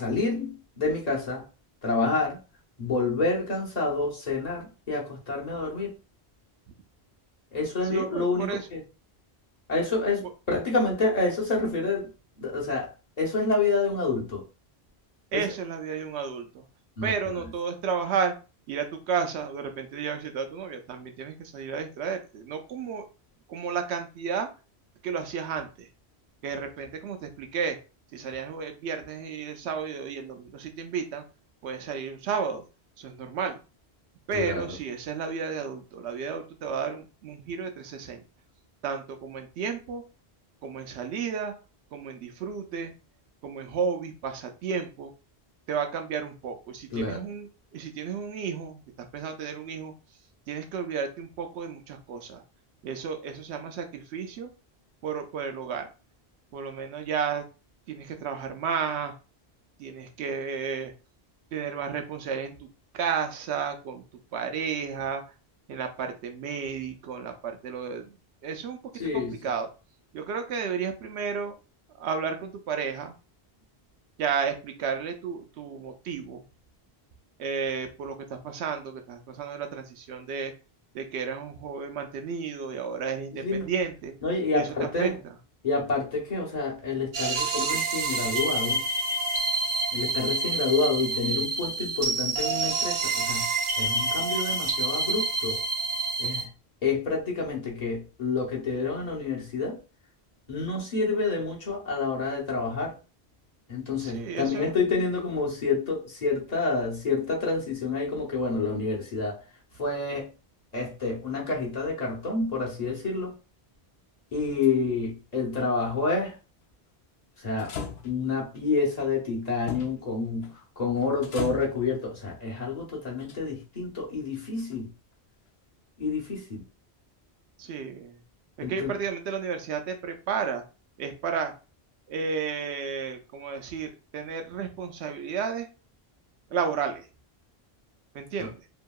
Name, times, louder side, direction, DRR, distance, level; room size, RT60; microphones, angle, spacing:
voice 1, 0.0-1.4 1.8-2.4 2.8-5.9 7.5-8.8 9.7-12.1 12.4-12.9 13.2-14.4 15.3-15.5 17.0-17.1 34.3-34.7 46.9-47.2 68.9-69.3 83.3-83.7 84.2-85.2 85.6-88.8 89.9-93.5 93.8-95.6 96.2-96.5 96.8-99.8 100.5-102.9 103.7-109.4 109.8-110.3 110.7-113.3 114.3-116.3 117.4-117.7 118.0-124.9 126.0-126.6 128.6-128.9 138.4-138.5, left 3 dB, 45° left, -3 dB, 0.8 m, -28 dB
voice 2, 7.8-8.7 15.3-16.6 17.0-18.3 18.7-23.1 23.5-24.5 25.0-25.9 26.4-27.8 28.1-31.2 31.6-32.6 33.0-33.6 34.3-38.2 38.8-40.0 40.6-41.5 41.9-42.9 43.4-45.1 45.7-47.5 47.7-49.9 50.5-52.4 52.8-54.5 55.0-55.9 56.5-57.4 57.9-59.1 59.8-60.9 61.5-62.7 62.9-64.0 64.3-65.2 65.7-68.1 68.4-68.8 69.1-69.7 70.1-71.5 72.0-73.1 74.2-76.4 77.4-80.5 80.9-84.1 84.5-85.3 104.0-104.7 127.6-128.2 128.7-130.6 131.0-131.5 132.1-135.7 136.5-137.1 138.1-138.6, right 6 dB, 85° right, 6 dB, 0.9 m, -32 dB
sound 1, 87.1-96.4, right 3 dB, 60° right, 0.7 m, -28 dB
sound 2, 114.3-114.7 117.6-118.4 119.7-120.0 120.4-120.7 121.0-121.8 123.2-123.7 124.7-124.8, left 6 dB, 70° left, 0.8 m, -38 dB
2.8 x 2.7 x 2.2 m, 0.33 s
omnidirectional pair, 1.1 m